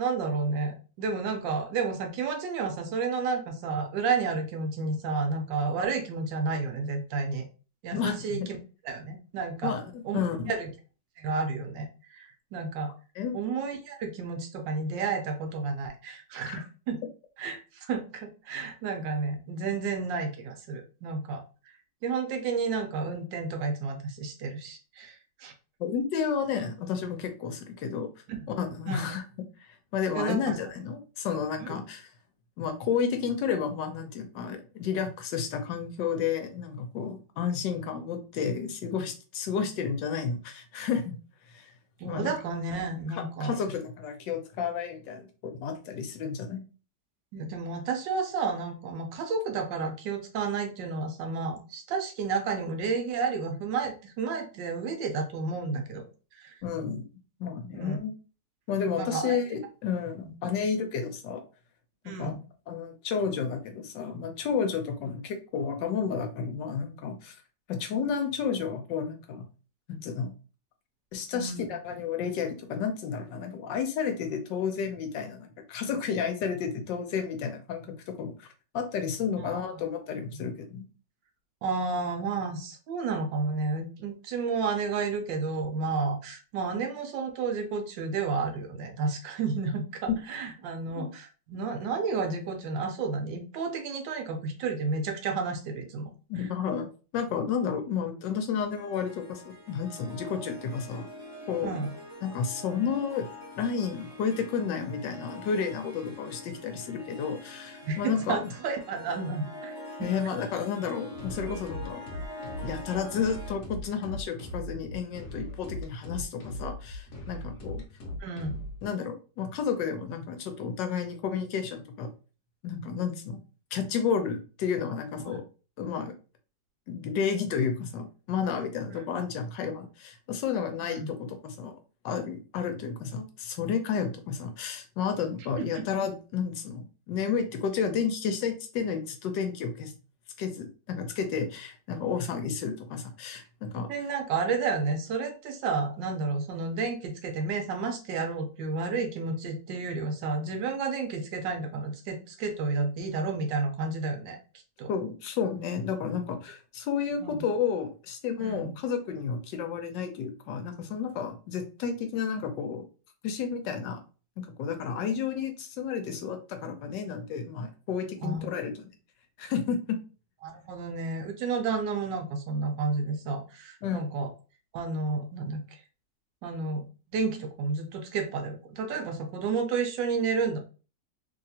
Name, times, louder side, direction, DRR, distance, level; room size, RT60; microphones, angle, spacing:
voice 1, 0.0-7.4 7.8-8.4 8.8-9.7 10.0-10.2 10.5-10.7 11.2-12.9 13.3-17.0 17.4-21.4 22.0-25.5 28.3-28.5 28.9-29.1 30.1-30.6 31.6-31.7 42.0-43.6 47.3-56.0 56.3-56.6 57.8-58.0 58.9-59.4 60.2-60.4 62.1-62.4 71.3-71.7 79.4-79.6 80.3-80.4 81.6-96.1 101.6-101.9 107.8-110.1 118.2-118.6 125.3-125.4 130.8-131.1 135.6-135.8 143.9-154.4 154.8-154.9 157.2-157.4 158.4-158.8 168.2-168.5 170.4-174.3 174.7-175.6 176.4-176.8 177.1-180.6, right 4 dB, 80° right, 5 dB, 1.4 m, -31 dB
voice 2, 7.9-8.5 9.6-10.5 13.2-13.4 16.4-16.5 25.8-28.1 28.5-29.5 29.9-32.1 32.6-41.2 41.5-41.7 42.0-42.3 43.1-46.6 56.6-57.0 57.4-58.1 58.7-61.4 62.0-62.3 62.7-67.3 67.7-69.5 69.9-70.3 71.1-78.5 78.7-80.9 91.0-91.1 96.3-96.9 97.1-101.1 101.5-101.8 102.2-103.3 103.6-108.4 110.0-112.0 112.6-117.8 118.8-122.1 122.6-123.4 123.7-125.4 125.8-126.1 126.9-131.8 132.0-139.9 140.4-143.9 154.9-162.8 163.2-164.0 164.4-168.9 169.4-170.0 173.8-174.1, left 6 dB, 80° left, 6 dB, 1.3 m, -31 dB
Harp, 98.6-113.5, left 1 dB, 15° right, 1.3 m, -45 dB
sound 1, 111.1-118.8, left 1 dB, 60° left, 1.1 m, -39 dB
3.2 x 2.8 x 2.7 m, 0.35 s
omnidirectional pair, 2.0 m